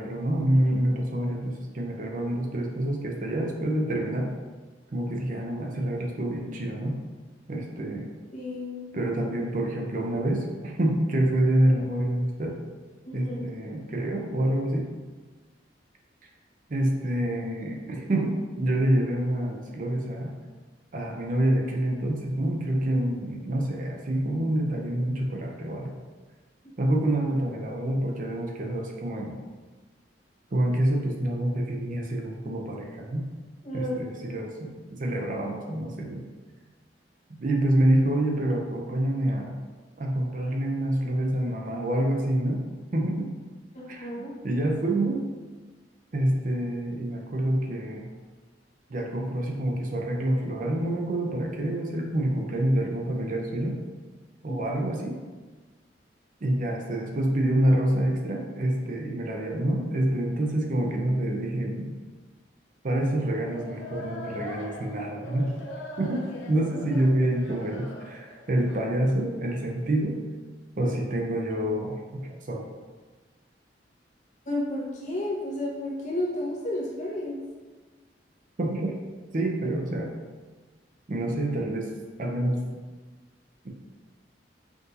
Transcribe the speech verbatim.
Pero no, a mí me pasó varias veces que me tragaban dos, tres cosas que hasta ya después de terminar, como que dije, ah, no, esa la verdad estuvo bien chido, ¿no? Este, pero también, por ejemplo, una vez, que fue Día del Amor y la Amistad, Ujú. este, creo, o algo así, este, yo le llevé unas flores a, a mi novia de aquel entonces, ¿no? Creo que, un- no sé, así como un detalle, un chocolate o algo. Tampoco nada tan elaborado porque habíamos quedado así como en, como en que eso pues no nos definía ser un- como pareja, ¿no? Ujú. Este, si los celebrábamos o no sé. Y pues me dijo, oye, pero acompáñame a, a comprarle unas flores a mi mamá o algo así, ¿no? Ajá. Y ya fuimos, este, y me acuerdo que ya compró así como que su arreglo floral, no me acuerdo para qué, iba a ser como el cumpleaños de algún familiar suyo o algo así. Y ya, este, después pidió una rosa extra, este, y me la dio, ¿no? Este, entonces como que no le dije, para esos regalos mejor no me regales nada, ¿no? No sé si yo fui ahí como el, el payaso, el sentido, o si tengo yo razón. ¿Pero por qué? O sea, ¿por qué no te gustan las flores? Sí, pero o sea, no sé, tal vez al menos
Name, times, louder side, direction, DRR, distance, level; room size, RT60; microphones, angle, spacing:
voice 1, 0.0-4.3 4.9-7.0 7.5-8.1 8.9-12.6 13.1-14.9 16.7-20.3 20.9-25.9 26.8-29.4 30.5-33.3 33.7-34.7 35.0-36.2 37.4-39.6 40.0-42.6 42.9-43.3 43.9-44.1 44.4-45.2 46.1-48.1 48.9-53.8 54.4-55.2 56.4-61.9 62.8-65.5 66.0-70.2 70.8-72.7 78.6-78.9 79.3-80.1 81.1-81.9 82.2-82.6, right 1 dB, 45° right, 0 dB, 0.6 m, -27 dB
voice 2, 8.3-8.9 13.1-13.4 33.6-34.0 43.7-44.3 54.5-54.7 74.5-77.4, left 1 dB, 45° left, -5 dB, 1.1 m, -32 dB
sound 1, 63.4-68.9, left 1 dB, 85° left, 0.6 m, -41 dB
5.8 x 2.6 x 2.7 m, 1.3 s
head